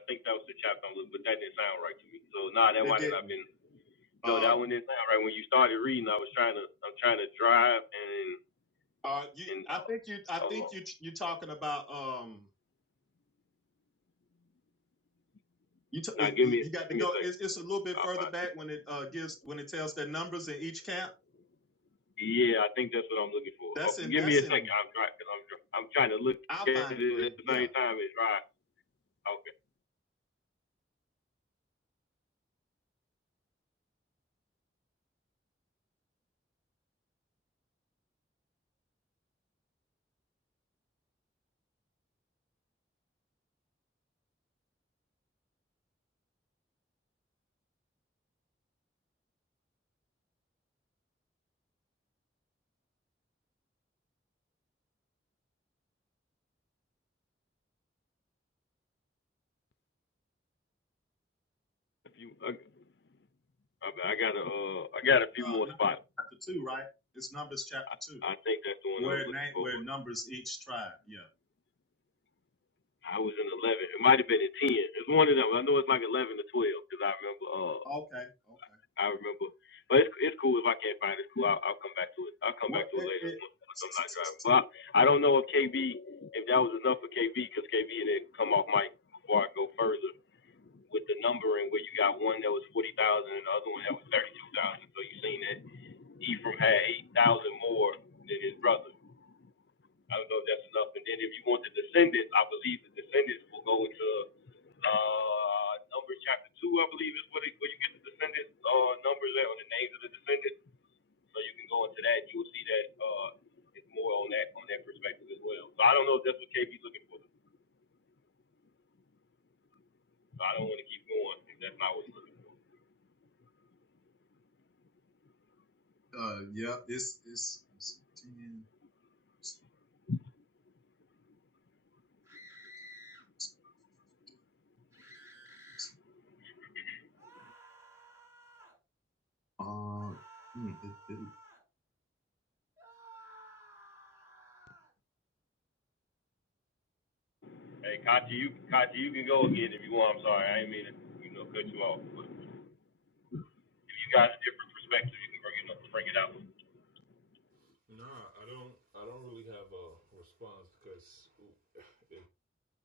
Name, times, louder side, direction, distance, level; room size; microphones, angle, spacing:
voice 1, 0.1-1.9 2.3-3.4 4.2-8.4 9.5-9.8 10.4-10.7 16.2-16.6 16.9-17.3 17.9-18.3 22.2-26.4 26.7-28.4 29.3-29.4 62.2-62.6 63.8-66.0 67.9-68.0 68.2-69.2 69.5-69.7 73.0-77.9 79.0-83.2 83.8-88.9 89.3-90.1 90.9-98.9 100.1-102.8 103.1-104.3 104.8-107.9 108.2-110.5 111.3-113.3 113.9-116.9 120.4-122.0 130.1-130.2 136.8-137.0 147.4-152.7 153.3-153.4 153.9-156.5, left 5 dB, 70° left, 0.6 m, -30 dB
voice 2, 2.8-3.3 4.2-4.6 9.0-12.5 15.9-21.1 23.7-24.7 26.5-27.7 65.4-65.8 66.4-66.9 67.1-68.2 69.0-71.3 77.8-78.6 82.7-83.4 83.7-84.0 126.1-127.9 128.2-128.6 129.4-129.5 135.8-135.9 139.6-140.2 140.5-141.3, left 1 dB, ahead, 2.8 m, -38 dB
sound 1, 132.2-133.2 134.9-135.9 137.2-138.8 139.9-141.6 142.8-144.9, right 1 dB, 15° right, 3.7 m, -55 dB
voice 3, 157.5-162.3, equal, 50° right, 3.9 m, -51 dB
11.5 x 8.7 x 2.7 m
head